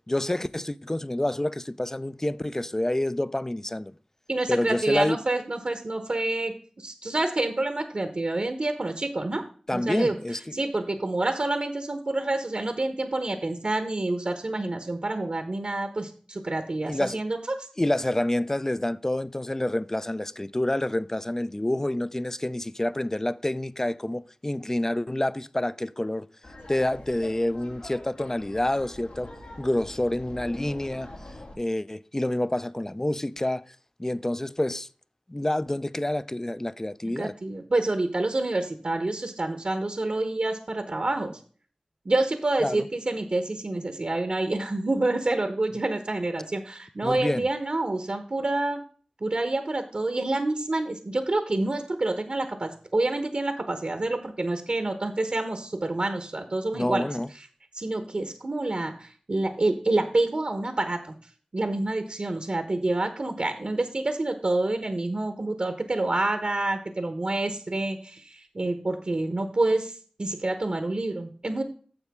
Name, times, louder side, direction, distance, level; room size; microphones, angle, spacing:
voice 1, 0.1-3.9 4.5-5.2 9.7-10.6 16.9-17.2 17.8-26.3 26.7-29.3 29.6-31.1 31.6-33.7 34.0-34.9 35.3-37.3 42.6-42.9 47.0-47.5 56.7-57.3, left 1 dB, 20° left, 0.4 m, -28 dB
voice 2, 4.3-9.4 9.7-10.1 10.5-17.4 37.0-41.3 42.0-48.8 49.2-57.0 57.7-61.1 61.5-69.9 70.2-71.6, right 2 dB, 60° right, 1.0 m, -28 dB
Laughter, 26.4-31.5, left 1 dB, 90° left, 2.5 m, -44 dB
9.8 x 7.0 x 3.6 m
wide cardioid pair, 45°, 2 cm